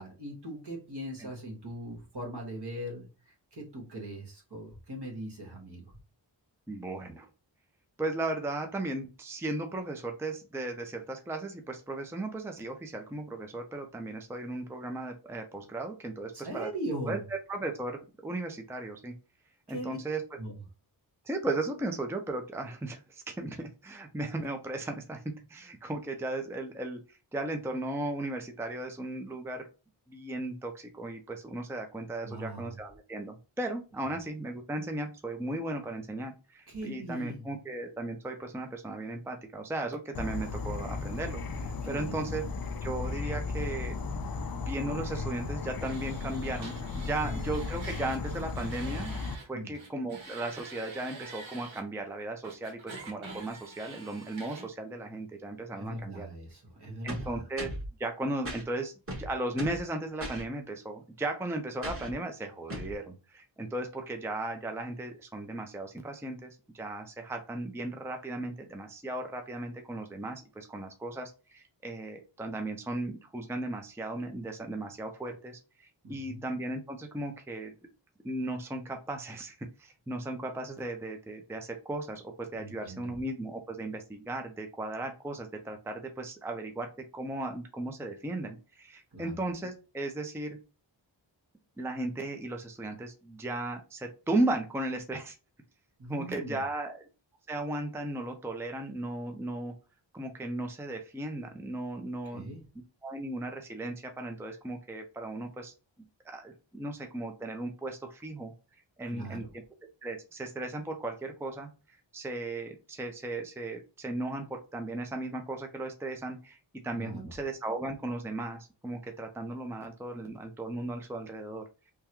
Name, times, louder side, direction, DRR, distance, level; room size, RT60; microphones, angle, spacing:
voice 1, 0.0-5.9 16.3-17.2 19.7-20.0 20.4-20.6 32.2-32.8 36.7-37.5 41.8-42.3 47.2-47.4 49.5-49.7 55.8-57.4 76.0-76.4 82.5-83.2 89.1-89.3 96.0-96.6 102.2-102.6 109.0-109.5 116.9-117.3, right 1 dB, 60° right, -1 dB, 1.6 m, -40 dB
voice 2, 6.7-7.3 8.0-16.7 17.1-17.2 17.5-19.1 19.7-20.2 21.2-25.2 25.5-29.7 30.1-42.4 42.8-44.0 44.6-49.2 49.4-56.3 57.0-57.7 58.0-58.9 59.2-77.7 78.2-90.6 91.8-95.3 96.1-97.0 97.5-99.7 100.1-102.4 103.0-105.7 106.3-108.5 109.0-109.4 110.0-116.6 116.8-121.6, right 2 dB, 5° right, 4 dB, 0.5 m, -36 dB
Insect / Frog, 40.1-49.3, left 4 dB, 50° left, 0.5 m, -35 dB
sound 1, 45.8-49.5 49.7-51.8 52.4-54.7, right 3 dB, 85° right, 1.0 m, -47 dB
sound 2, 57.1-57.9 58.4-58.6 59.1-59.8 60.2-60.4 61.8-62.1 62.7-62.9, equal, 30° right, 1.6 m, -38 dB
3.5 x 2.3 x 2.9 m, 0.32 s
wide cardioid pair, 65°, 46 cm